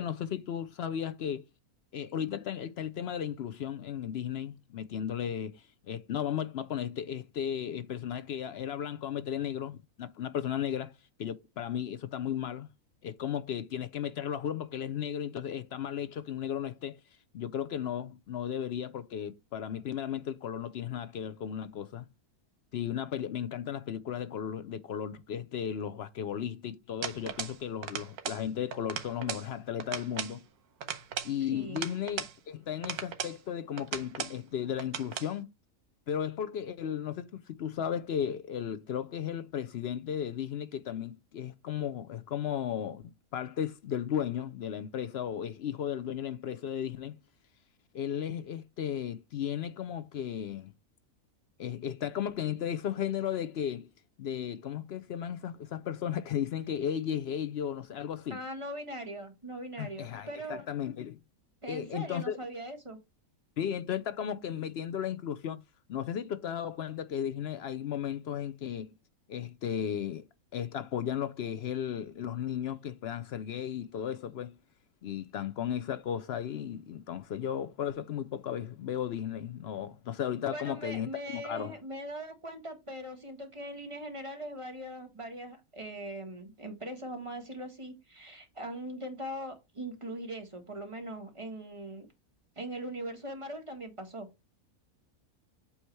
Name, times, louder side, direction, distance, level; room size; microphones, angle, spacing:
voice 1, 0.0-1.5 1.9-10.9 11.2-12.7 13.0-17.0 17.3-22.1 22.7-30.4 31.2-35.5 36.1-47.2 47.9-50.7 51.6-53.9 54.2-58.4 59.8-61.2 61.7-62.4 63.6-65.6 65.9-68.9 69.3-70.3 70.5-74.5 75.0-81.8, left 9 dB, 60° left, 0.6 m, -35 dB
sound 1, 27.0-27.6 27.8-28.4 28.7-29.5 29.8-30.4 30.8-32.4 32.8-33.4 33.8-34.4 34.8-35.3, right 8 dB, 85° right, 1.4 m, -37 dB
voice 2, 31.4-31.8 58.3-60.7 61.6-63.0 80.5-92.1 92.6-94.3, right 1 dB, 20° right, 1.5 m, -41 dB
8.1 x 2.8 x 4.5 m
omnidirectional pair, 1.6 m